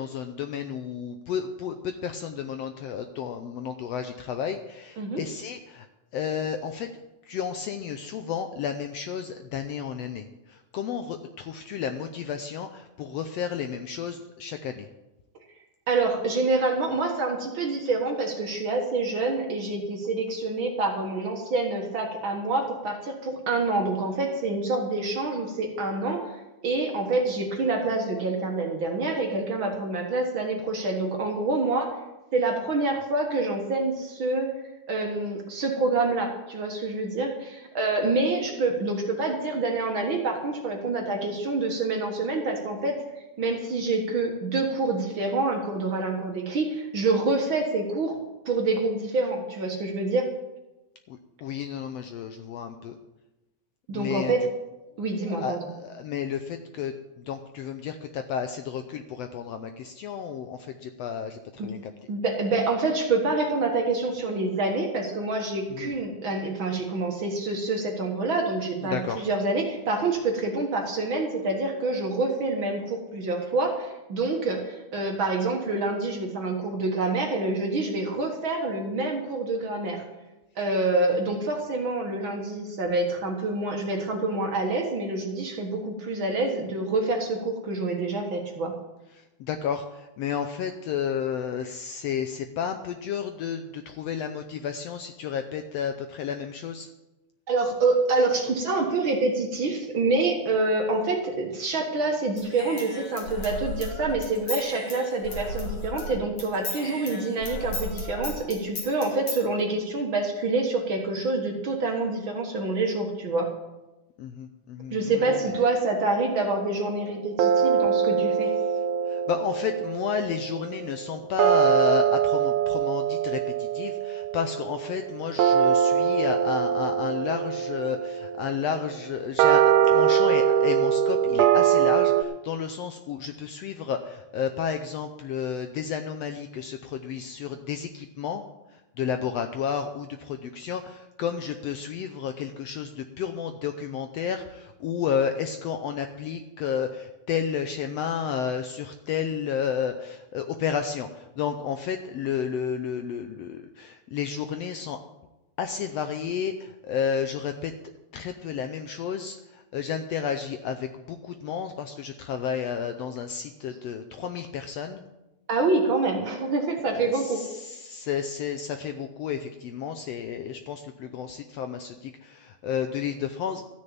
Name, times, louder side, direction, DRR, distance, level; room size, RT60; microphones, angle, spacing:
voice 1, 0.0-5.9 6.1-6.9 7.3-14.9 51.1-53.0 53.9-54.3 55.2-61.9 65.7-65.9 68.8-69.3 89.1-96.9 114.2-115.5 119.1-138.4 138.7-155.0 155.6-157.7 158.1-165.0 166.9-173.8, left 7 dB, 75° left, 8 dB, 1.5 m, -32 dB
voice 2, 15.9-26.4 26.6-31.9 32.3-34.5 34.9-43.0 43.4-48.2 48.5-50.3 53.9-54.4 55.0-55.7 61.6-61.7 62.1-80.0 80.6-88.7 97.5-113.5 114.9-118.5 165.5-167.4, right 3 dB, 50° right, 2 dB, 1.8 m, -27 dB
Human voice / Scissors, 102.4-106.1 106.4-109.4, left 1 dB, 50° left, 3.5 m, -35 dB
sound 1, 115.3-116.6 117.4-132.2, right 9 dB, 75° right, 1.5 m, -23 dB
13.5 x 6.5 x 8.6 m, 1.0 s
omnidirectional pair, 3.4 m